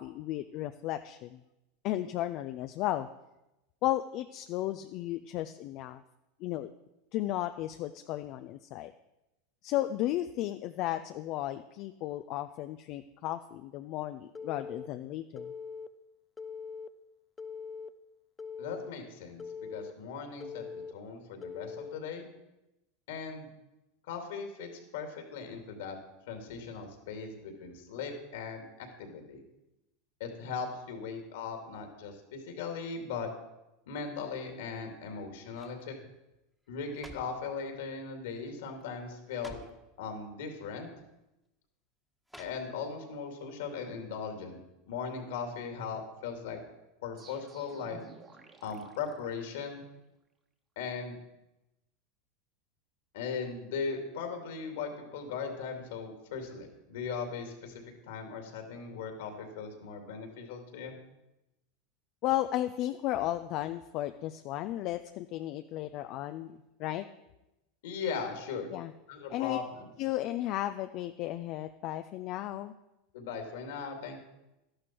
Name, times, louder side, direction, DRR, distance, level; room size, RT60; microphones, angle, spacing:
voice 1, 0.0-1.4 1.8-3.1 3.8-6.0 6.4-6.7 7.1-8.9 9.6-15.5 62.2-67.1 68.7-68.9 69.3-69.6 70.0-72.7, left 14 dB, 55° left, 9 dB, 0.5 m, -34 dB
Telephone, 14.3-14.9 15.4-15.9 16.4-16.9 17.4-17.9 18.4-18.9 19.4-19.9 20.4-20.9 21.4-21.9, left 5 dB, 20° left, 0.7 m, -42 dB
voice 2, 18.6-19.4 19.7-22.2 23.1-23.5 24.1-26.0 26.3-29.4 30.2-33.3 33.9-36.0 36.7-39.6 40.0-40.9 42.4-44.6 44.9-46.6 47.0-48.0 48.6-49.8 50.8-51.2 53.1-60.9 67.8-68.7 69.1-69.9 73.1-74.2, left 5 dB, 75° left, 4 dB, 2.6 m, -38 dB
sound 1, 34.7-35.1 35.5-35.9 36.6-37.5 38.3-38.5 38.8-38.9 39.3-39.8 40.8-40.9 42.3-43.0 43.4-43.5, equal, ahead, 1.5 m, -52 dB
sound 2, 47.2-49.9, right 5 dB, 30° right, 1.7 m, -55 dB
12.5 x 11.5 x 4.6 m, 0.94 s
hypercardioid pair, 105°, 0 cm